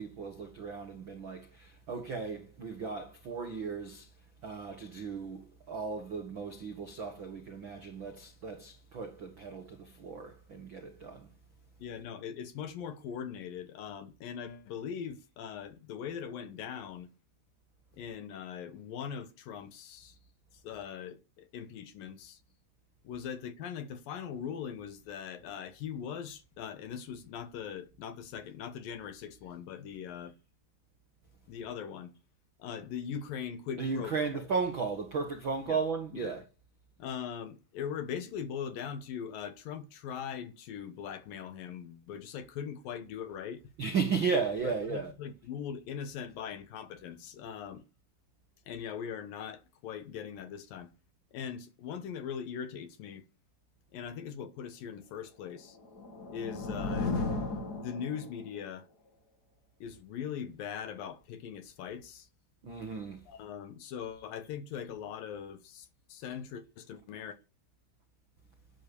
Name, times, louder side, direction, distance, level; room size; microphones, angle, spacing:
voice 1, 0.0-4.1 4.4-11.2 33.8-36.4 43.8-45.1 62.6-63.2, right 5 dB, 80° right, 1.1 m, -35 dB
voice 2, 11.8-17.1 18.0-20.2 20.6-22.4 23.0-30.3 31.5-32.1 32.6-34.5 35.6-35.8 36.1-36.3 37.0-43.6 44.6-47.8 48.7-50.9 51.3-53.2 53.9-55.8 56.3-57.2 57.7-58.9 59.8-62.3 63.3-67.4, left 8 dB, 65° left, 2.6 m, -41 dB
sound 1, 55.7-58.6, left 3 dB, 40° left, 1.5 m, -35 dB
11.0 x 11.0 x 7.0 m
omnidirectional pair, 4.9 m